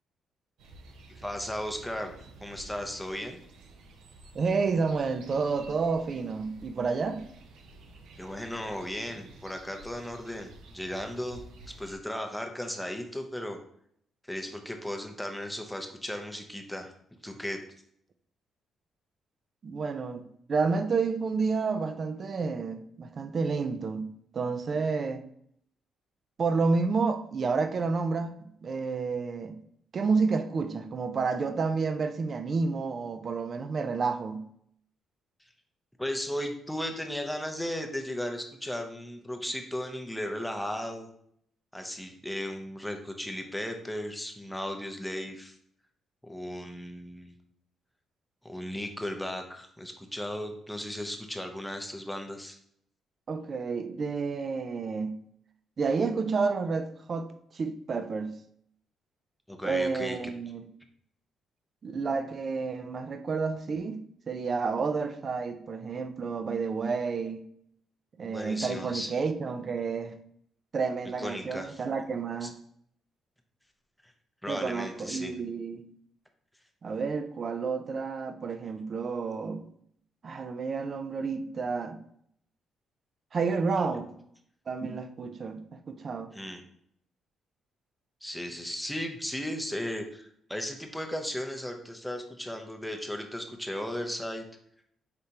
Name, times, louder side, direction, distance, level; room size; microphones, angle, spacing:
sound 1, 0.6-12.0, right 2 dB, 85° right, 0.6 m, -52 dB
voice 1, 1.1-3.4 8.2-13.6 14.3-16.9 17.2-17.6 36.0-41.1 41.7-45.6 46.2-47.3 48.4-52.6 59.5-60.2 68.2-69.1 71.2-71.8 72.4-72.5 74.0-74.1 74.4-75.3 86.3-86.6 88.2-94.5, left 1 dB, 5° left, 0.7 m, -36 dB
voice 2, 4.3-7.2 19.6-20.2 20.5-25.2 26.4-29.6 29.9-34.4 53.3-55.2 55.8-58.4 59.6-60.6 61.8-67.4 68.2-70.2 70.7-72.5 74.5-75.8 76.8-79.6 80.2-82.0 83.3-84.1 84.7-86.3, right 4 dB, 45° right, 0.5 m, -30 dB
5.1 x 3.3 x 2.8 m
cardioid pair, 90°, 0 cm